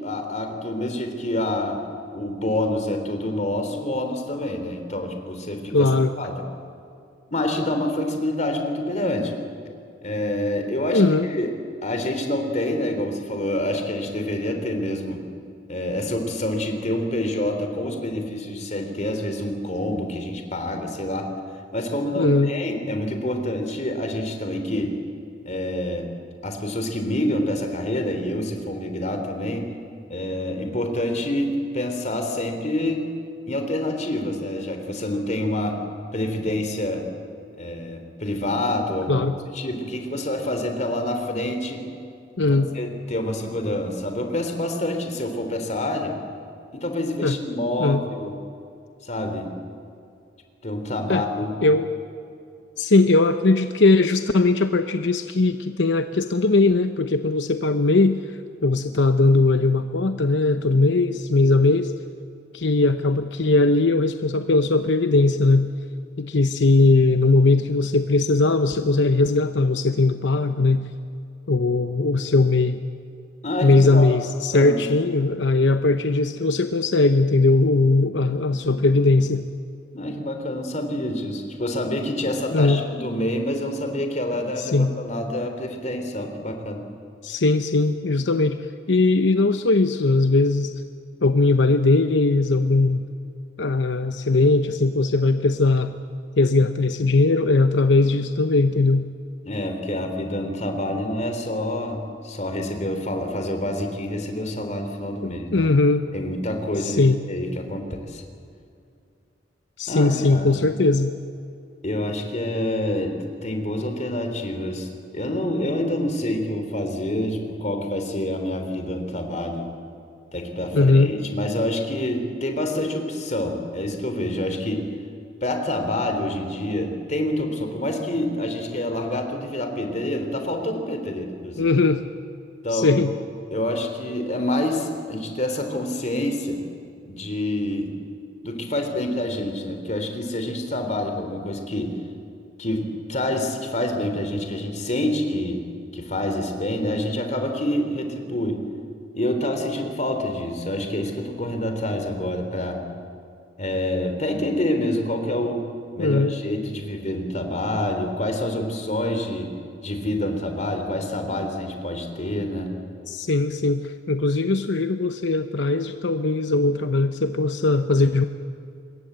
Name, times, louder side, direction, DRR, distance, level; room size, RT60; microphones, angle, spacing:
voice 1, 0.0-1.8 2.1-5.9 6.2-6.4 7.3-9.3 10.0-11.5 11.8-15.2 15.7-21.3 21.7-24.9 25.4-26.1 26.4-29.7 30.1-33.0 33.4-35.8 36.1-37.1 37.6-39.2 39.5-41.8 42.4-46.1 46.7-48.3 49.0-49.5 50.6-51.6 73.4-74.1 74.5-74.8 79.9-86.8 99.4-105.7 106.1-108.2 109.9-110.6 111.8-113.1 113.4-119.7 120.3-124.9 125.4-131.7 132.6-133.0 133.5-136.6 137.1-137.9 138.4-141.9 142.6-142.8 143.1-145.6 145.9-148.6 149.1-152.8 153.6-155.6 156.0-159.5 159.8-162.7, left 1 dB, 40° left, 5 dB, 3.3 m, -27 dB
voice 2, 5.7-6.1 10.9-11.3 22.2-22.5 39.1-39.3 42.4-42.7 47.2-47.4 47.8-48.0 51.1-51.2 51.6-51.9 52.8-58.2 58.6-61.9 62.5-65.7 66.2-70.9 71.5-72.8 73.6-79.5 82.5-82.8 84.6-84.9 87.2-88.6 88.9-90.7 91.2-93.0 93.6-95.9 96.4-99.1 105.2-106.1 106.8-107.2 109.8-111.1 120.7-121.1 131.6-132.0 132.7-133.1 156.0-156.3 163.1-168.2, left 3 dB, 75° left, 9 dB, 0.8 m, -19 dB
26.0 x 22.0 x 8.1 m, 2.4 s
head